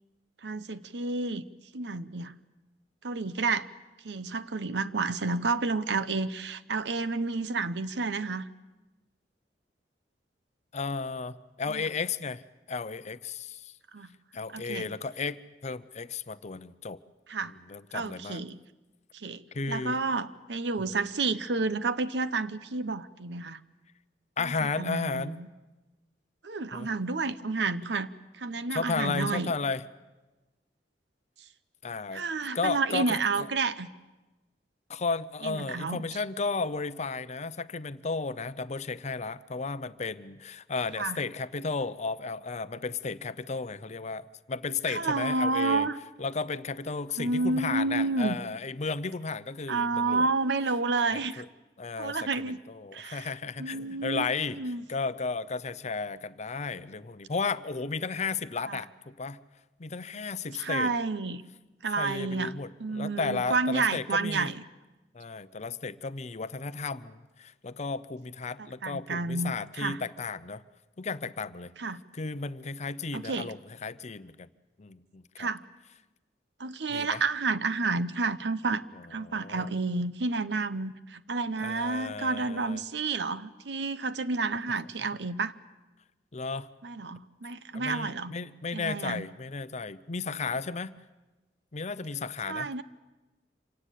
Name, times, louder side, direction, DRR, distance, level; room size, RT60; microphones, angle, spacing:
voice 1, 0.4-1.4 1.7-2.3 3.0-3.7 4.0-8.5 11.7-11.8 13.9-14.1 14.5-14.9 17.3-17.5 17.9-18.6 19.1-23.6 24.4-24.5 24.8-25.5 26.4-28.1 28.3-29.5 32.1-33.9 35.4-36.0 41.0-41.2 44.8-46.0 47.2-48.4 49.7-51.4 52.0-52.6 52.9-53.3 53.6-54.3 54.6-54.8 58.7-58.8 60.5-61.4 61.8-62.5 62.8-64.5 68.8-70.0 71.8-72.0 73.1-73.5 75.4-75.6 76.6-78.8 79.1-85.5 86.8-88.3 88.7-89.2 92.5-92.8, right 3 dB, 80° right, 14 dB, 0.9 m, -30 dB
voice 2, 10.7-12.4 12.7-13.7 14.3-17.0 17.7-18.4 19.5-20.0 20.8-20.9 24.4-25.4 26.7-26.9 28.7-29.8 31.8-32.2 32.5-33.5 34.9-45.9 46.2-50.3 51.1-51.5 51.8-59.4 59.8-60.9 62.0-64.5 65.1-70.6 71.0-71.7 72.1-74.5 74.8-75.5 76.9-77.2 79.0-79.7 81.6-82.8 86.3-86.7 87.7-90.9 91.7-92.8, left 4 dB, 40° left, 14 dB, 0.7 m, -34 dB
26.0 x 18.0 x 8.3 m, 1.1 s
head